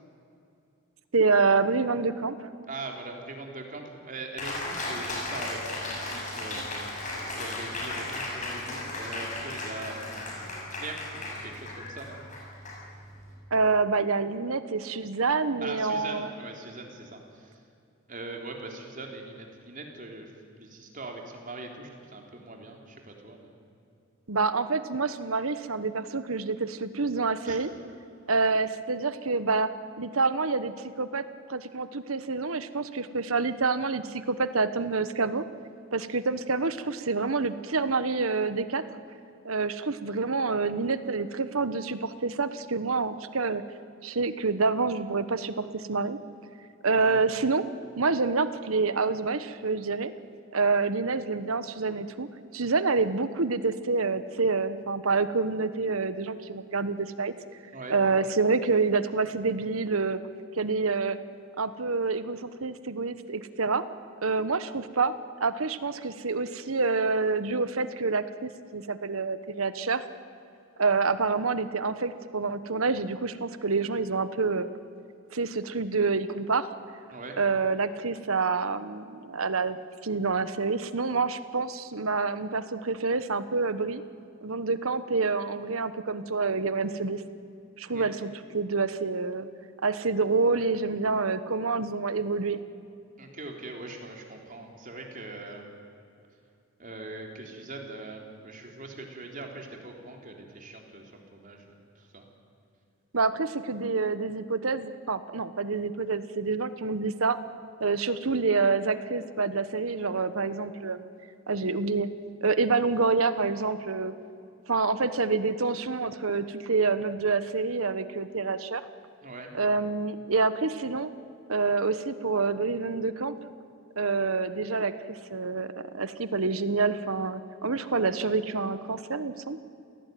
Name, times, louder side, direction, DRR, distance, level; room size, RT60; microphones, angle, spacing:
voice 1, 1.1-2.3 13.5-16.3 24.3-27.7 28.3-29.7 30.0-35.4 35.9-38.8 39.4-43.6 44.0-46.2 46.8-47.6 48.0-50.1 50.5-52.3 52.5-57.3 57.9-60.2 60.6-61.2 61.6-63.8 64.2-65.1 65.4-70.0 70.8-74.7 75.3-76.7 77.4-79.8 80.0-84.0 84.4-87.2 87.8-89.5 89.8-92.6 103.1-107.4 107.8-111.1 111.5-112.1 112.4-114.1 114.7-118.8 119.5-121.1 121.5-123.3 124.0-129.6, right 4 dB, 85° right, 13 dB, 1.2 m, -27 dB
voice 2, 2.7-6.7 7.1-10.3 10.7-12.2 15.6-17.6 18.1-20.3 20.6-23.5 27.4-27.6 47.0-47.2 57.7-57.9 77.1-77.4 87.9-88.1 93.2-95.7 96.8-102.3 119.2-119.5, right 2 dB, 40° right, 2 dB, 3.6 m, -41 dB
Cheering, 4.4-13.3, left 2 dB, 35° left, 6.7 m, -36 dB
28.0 x 17.5 x 9.4 m, 2.6 s
head